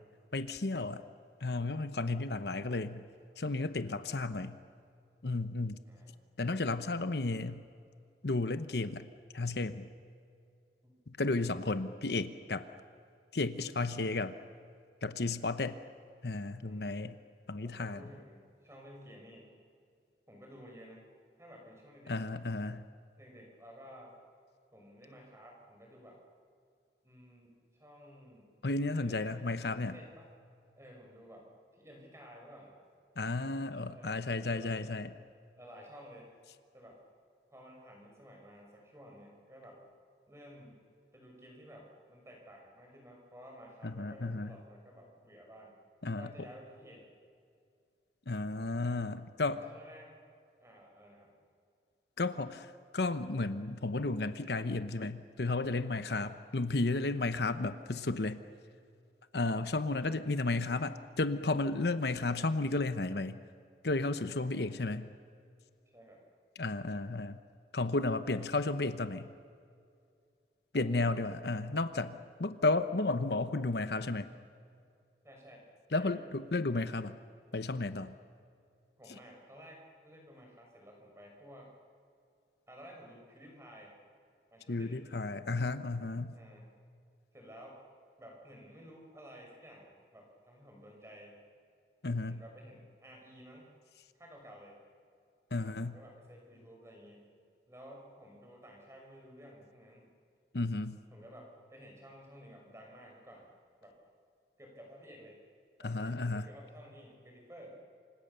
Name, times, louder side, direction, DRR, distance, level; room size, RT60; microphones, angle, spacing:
voice 1, 0.3-1.0 1.4-3.0 3.4-4.6 5.2-5.8 6.4-7.6 8.2-9.1 9.3-9.9 11.1-12.6 13.3-14.4 15.0-15.8 16.2-17.1 17.5-18.0 22.1-22.8 28.6-29.9 33.2-35.1 43.8-44.5 46.0-46.3 48.3-49.6 52.2-58.4 59.3-63.4 63.8-65.1 66.6-67.4 67.7-69.3 70.7-74.3 75.9-77.2 77.5-78.1 84.7-86.3 92.0-92.4 95.5-96.0 100.5-101.0 105.8-106.5, left 2 dB, 65° left, 11 dB, 0.9 m, -33 dB
voice 2, 16.6-17.1 17.6-19.5 20.3-21.0 21.4-22.2 23.2-24.1 24.7-26.2 27.0-28.5 29.0-29.4 29.7-30.3 30.8-32.8 33.9-34.7 35.6-36.3 36.7-37.0 37.5-39.8 40.3-40.8 41.1-45.8 46.2-47.0 49.4-50.1 50.6-51.3 56.1-56.4 64.4-64.8 65.9-66.2 68.3-68.5 70.7-71.2 75.2-75.7 75.9-76.2 79.0-81.7 82.7-84.0 84.5-85.3 86.3-86.8 87.3-87.8 88.2-91.4 92.2-93.7 94.2-94.8 95.5-97.3 97.7-100.1 101.1-103.5 103.8-103.9 104.6-105.4 105.8-107.8, equal, 15° right, 0 dB, 6.0 m, -53 dB
28.5 x 26.0 x 6.9 m, 2.3 s
head